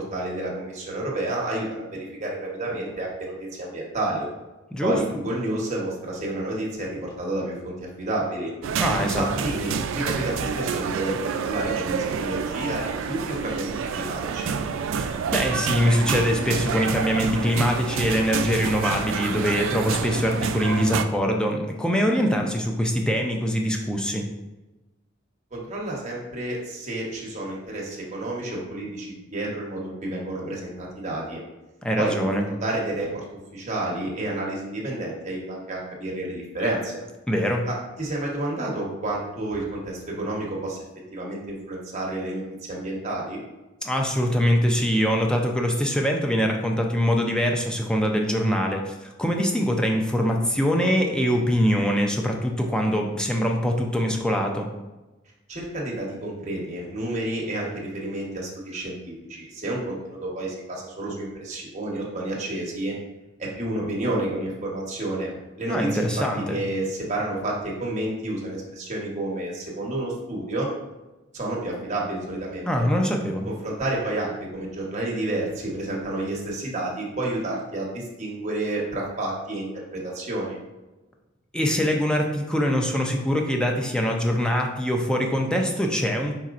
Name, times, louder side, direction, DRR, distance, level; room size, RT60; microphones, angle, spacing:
voice 1, 0.0-4.3 4.8-8.5 9.2-14.5 25.5-31.4 32.0-32.3 32.6-33.2 33.5-37.0 37.7-40.8 41.1-42.4 42.7-43.4 55.5-62.9 63.4-70.7 71.3-72.9 73.5-80.6, right 1 dB, 35° right, -3 dB, 1.1 m, -30 dB
sound 1, 8.6-21.1, right 6 dB, 70° right, 0.3 m, -28 dB
voice 2, 8.8-9.3 14.9-15.0 15.3-24.2 31.8-32.5 37.3-37.7 43.8-54.7 65.7-66.6 72.7-73.5 81.5-86.3, equal, 5° left, 1 dB, 0.5 m, -23 dB
4.9 x 4.2 x 2.5 m, 1.1 s
head